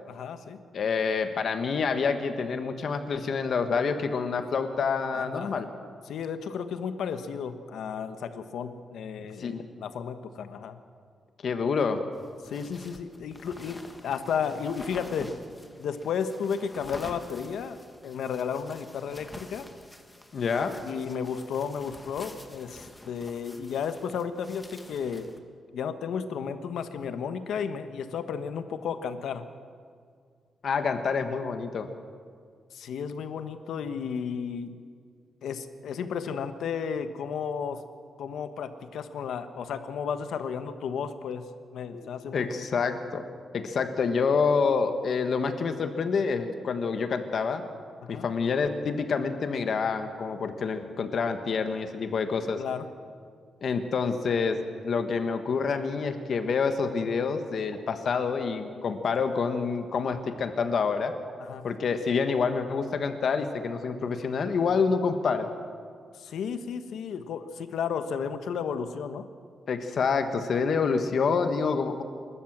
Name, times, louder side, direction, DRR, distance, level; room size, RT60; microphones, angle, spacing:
voice 1, 0.1-0.6 5.1-5.5 6.1-10.8 12.4-15.3 15.8-17.8 18.0-19.6 20.8-25.3 25.7-29.4 32.7-34.8 35.4-37.8 38.2-42.5 42.8-42.9 48.0-48.3 52.6-52.9 61.4-61.7 66.2-69.2, left 7 dB, 85° left, 9 dB, 1.3 m, -33 dB
voice 2, 0.7-5.7 9.4-9.5 11.4-12.0 20.3-20.8 30.6-31.9 41.9-43.2 43.5-47.6 48.1-52.6 53.6-54.6 54.8-61.1 61.6-65.5 69.7-72.0, left 5 dB, 50° left, 8 dB, 1.3 m, -27 dB
sound 1, 12.1-25.4, left 1 dB, 10° left, 1.4 m, -48 dB
sound 2, 55.3-55.4 56.0-56.1 56.9-57.0 57.7-57.8 58.6-58.7 59.4-59.5 60.3-60.4 61.3-61.4 62.3-62.4, right 4 dB, 30° right, 1.9 m, -49 dB
28.0 x 13.0 x 7.4 m, 2.1 s
wide cardioid pair, 165°, 0 cm